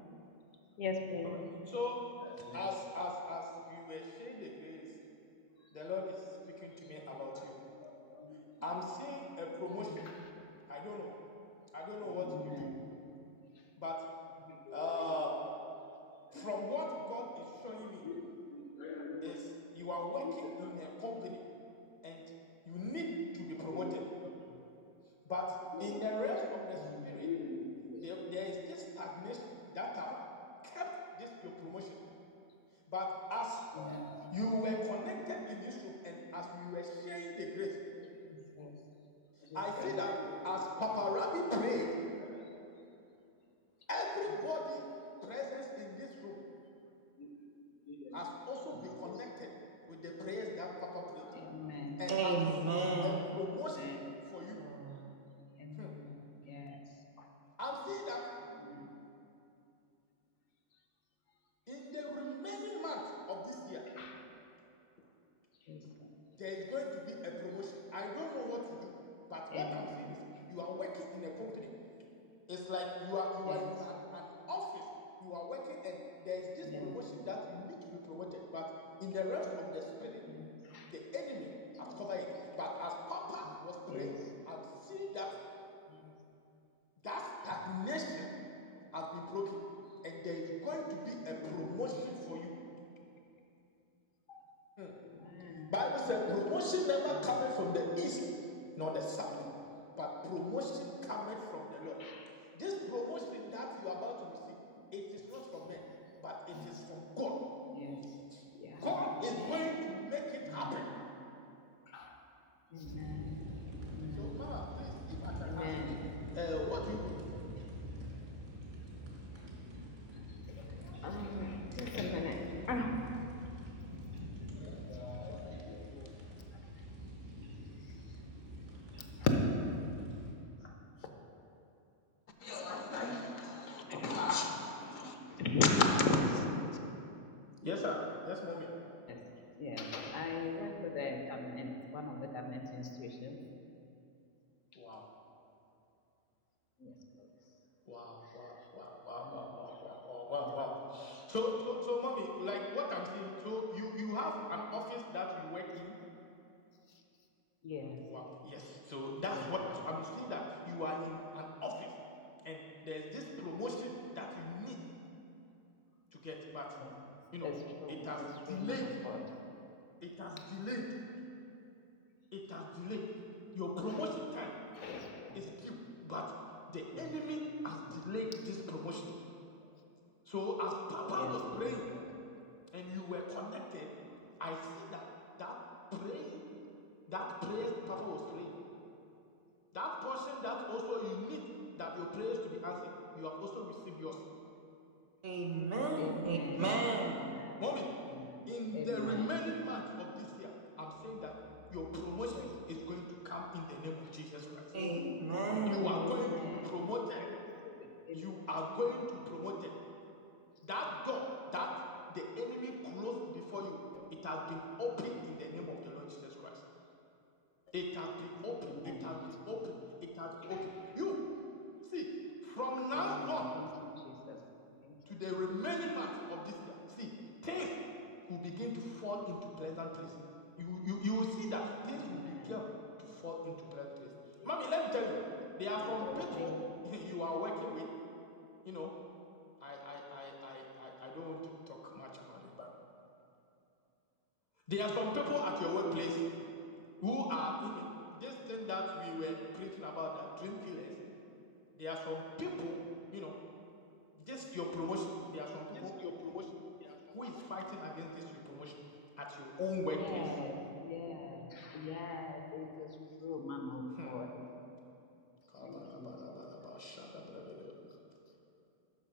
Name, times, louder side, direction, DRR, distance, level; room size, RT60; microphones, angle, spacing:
voice 1, 0.8-1.4 2.2-2.9 3.5-3.6 5.6-5.7 6.8-7.0 7.3-7.5 7.8-9.0 9.7-10.3 12.0-12.7 13.1-13.2 14.4-15.8 16.3-16.4 17.2-18.2 18.5-19.7 20.1-21.3 23.6-24.3 25.6-26.5 26.7-28.1 29.0-29.4 30.0-30.3 31.6-31.7 33.5-34.4 35.1-35.2 37.0-37.6 37.9-38.7 39.4-41.0 42.2-42.4 43.9-44.6 45.2-45.4 47.2-47.3 47.9-49.3 50.7-52.1 52.4-53.2 53.6-54.1 55.6-57.3 58.4-58.9 61.9-62.0 63.9-64.3 65.6-66.1 66.7-66.9 68.3-68.5 69.5-70.2 71.4-71.5 73.4-73.9 76.6-77.0 80.2-81.0 81.9-82.3 83.4-83.5 83.9-84.6 85.9-86.1 91.3-92.0 94.3-94.5 95.0-95.8 97.0-97.5 99.3-100.2 101.8-102.3 104.3-104.4 104.7-104.9 105.5-105.8 106.5-106.9 107.7-108.2 108.5-109.7 110.4-110.8 111.9-112.2 112.7-113.4 113.9-114.4 115.4-116.0 119.3-119.4 120.1-123.0 124.5-126.1 126.5-126.8 127.8-128.2 128.9-129.3 131.0-131.1 132.4-136.5 136.7-137.0 139.1-139.3 139.6-143.4 144.7-144.8 146.8-147.3 148.2-148.7 149.1-149.9 150.4-150.7 156.9-157.0 157.6-158.1 159.3-159.8 166.8-167.1 167.4-169.3 170.4-170.5 173.8-174.2 174.7-175.4 176.9-177.2 177.8-178.0 181.0-182.0 196.0-197.7 198.0-198.3 198.7-199.4 202.1-202.5 204.0-204.1 204.7-206.8 207.1-208.3 213.9-214.1 218.6-219.4 220.4-220.9 222.9-224.4 224.8-225.6 226.1-226.6 231.9-232.5 234.4-234.6 235.1-235.2 235.7-236.6 255.7-256.5 256.8-257.7 259.8-264.3 265.5-266.7, left 3 dB, 80° left, 4 dB, 1.1 m, -42 dB
voice 2, 2.5-3.4 3.7-4.8 5.7-6.0 6.6-7.5 8.6-9.9 10.7-11.1 11.7-12.3 12.6-12.7 13.8-14.0 14.7-15.3 16.3-17.3 17.6-18.0 19.2-19.4 19.8-21.4 22.0-22.2 22.7-23.1 23.4-24.0 25.3-25.5 25.8-26.8 27.0-27.3 28.0-29.4 29.7-30.1 30.6-30.9 31.2-31.9 32.9-33.6 34.3-37.7 39.5-40.2 40.4-41.9 43.9-44.8 45.2-46.3 48.1-49.5 49.9-51.2 52.0-52.4 52.7-53.9 54.3-54.6 55.8-55.9 57.6-58.2 61.7-63.0 63.3-63.8 66.4-68.9 69.3-70.1 70.5-71.7 72.5-74.8 75.2-76.0 76.3-78.7 79.0-80.2 80.9-81.5 81.8-82.3 82.6-84.1 84.5-84.6 84.9-85.3 87.0-88.3 88.9-89.5 90.0-92.6 94.8-94.9 95.7-98.2 98.8-99.3 100.0-102.0 102.6-104.4 104.9-105.8 106.2-107.4 108.8-110.8 114.2-116.1 116.3-117.1 137.6-138.7 144.8-145.0 147.9-155.9 158.1-160.4 160.7-161.9 162.4-162.6 162.9-164.8 166.2-166.6 167.3-167.5 168.0-168.2 168.5-168.9 170.0-170.8 172.3-173.0 173.6-174.5 175.3-175.7 176.0-176.2 176.7-179.0 180.3-181.8 182.7-183.9 184.4-185.0 185.4-185.5 185.9-186.4 187.1-188.5 189.7-191.4 191.8-192.8 193.2-194.1 196.6-196.8 197.6-197.9 198.5-200.5 200.8-201.3 201.7-204.6 205.7-207.2 208.1-209.7 210.7-211.2 211.5-211.7 212.1-213.8 214.2-216.0 216.4-216.5 217.7-219.2 219.5-219.7 220.2-220.6 221.0-221.2 221.9-222.0 222.5-223.4 225.1-227.1 227.4-227.7 228.3-230.1 230.6-232.2 232.4-232.6 233.2-233.9 234.4-235.2 235.6-236.5 236.8-237.8 238.7-238.9 239.6-241.4 242.0-242.7 244.7-246.2 247.0-247.9 248.2-250.9 251.8-252.8 253.1-253.3 254.3-255.0 255.3-255.9 257.1-258.7 259.2-260.2 264.0-264.1 265.5-267.5, left 2 dB, 45° left, 0 dB, 0.6 m, -39 dB
voice 3, 52.1-53.2 54.6-55.1 195.2-197.4 204.7-206.1, right 4 dB, 50° right, 0 dB, 0.7 m, -35 dB
sound 1, 112.8-130.3, equal, 90° right, 1.7 m, -45 dB
6.5 x 5.6 x 5.6 m, 2.7 s
omnidirectional pair, 1.4 m